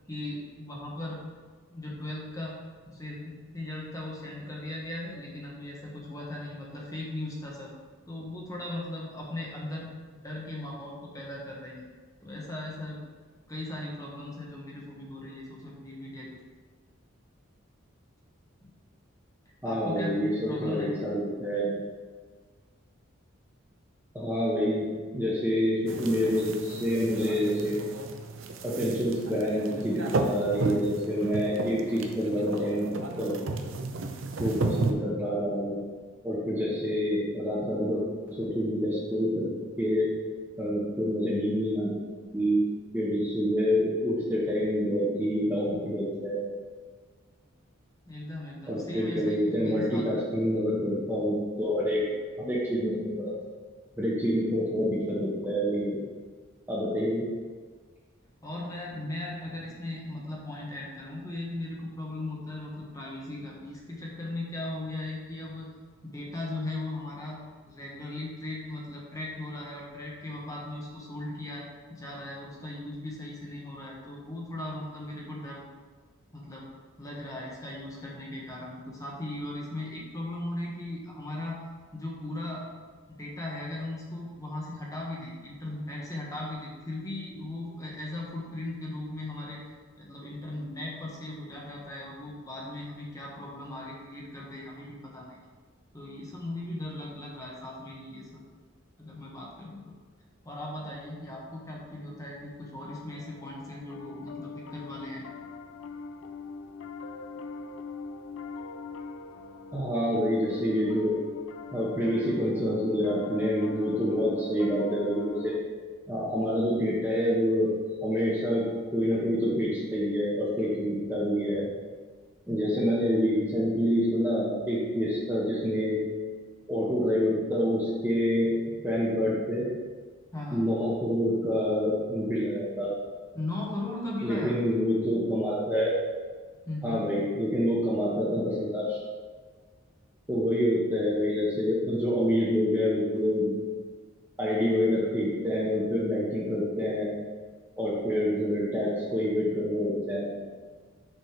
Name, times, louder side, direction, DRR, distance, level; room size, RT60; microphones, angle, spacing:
voice 1, 0.1-1.2 1.7-2.5 2.8-7.7 8.1-9.9 10.2-11.9 12.2-13.0 13.5-16.4 18.6-18.7 19.6-20.9 48.1-50.3 58.4-65.7 66.0-67.4 67.7-75.7 76.3-76.6 77.0-81.6 81.9-82.7 83.1-89.6 90.0-95.5 95.9-98.4 99.0-99.9 100.4-105.2 122.5-122.6 130.3-130.6 133.3-134.6 136.7-137.0 140.3-140.4, left 1 dB, 15° left, -3 dB, 1.1 m, -38 dB
voice 2, 19.6-21.8 24.1-24.9 25.1-27.8 28.6-32.9 33.2-33.3 34.4-35.8 36.2-39.5 39.8-40.1 40.6-41.9 42.3-42.6 42.9-46.5 48.7-52.0 52.4-53.3 54.0-56.0 56.7-57.2 109.7-111.1 111.7-115.5 116.1-117.7 118.0-121.7 122.5-126.0 126.7-128.5 128.8-129.7 130.5-132.9 134.2-136.0 136.8-139.0 140.3-143.5 144.4-147.1 147.8-150.3, equal, 10° right, -8 dB, 1.1 m, -27 dB
sound 1, 25.9-34.9, right 3 dB, 70° right, 0.6 m, -34 dB
Piano, 103.1-115.6, left 4 dB, 80° left, 0.4 m, -41 dB
6.5 x 6.4 x 3.2 m, 1.5 s
head